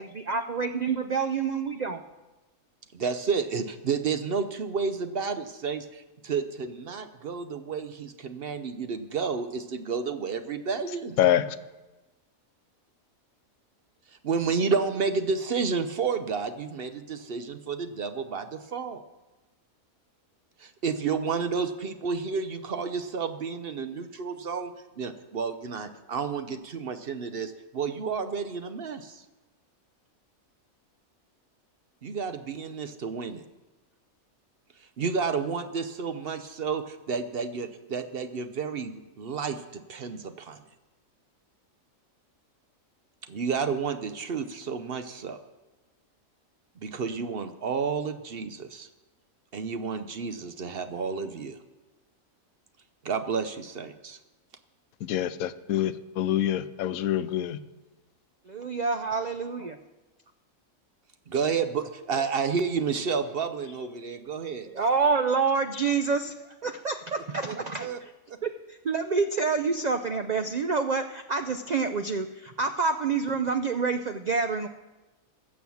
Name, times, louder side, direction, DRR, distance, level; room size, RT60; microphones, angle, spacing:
voice 1, 0.0-2.0 58.5-59.8 64.7-66.3 66.6-68.1 68.4-74.7, right 4 dB, 75° right, 8 dB, 0.4 m, -27 dB
voice 2, 2.9-11.2 14.2-19.0 20.6-29.2 32.0-33.4 34.8-40.6 43.2-45.4 46.8-48.9 49.5-51.6 53.0-54.2 61.3-64.7 67.4-68.0 68.3-68.4, right 5 dB, 55° right, 9 dB, 0.8 m, -31 dB
voice 3, 11.2-11.6 55.1-57.6, left 11 dB, 90° left, 14 dB, 1.1 m, -26 dB
15.5 x 6.3 x 7.1 m, 1.1 s
omnidirectional pair, 1.5 m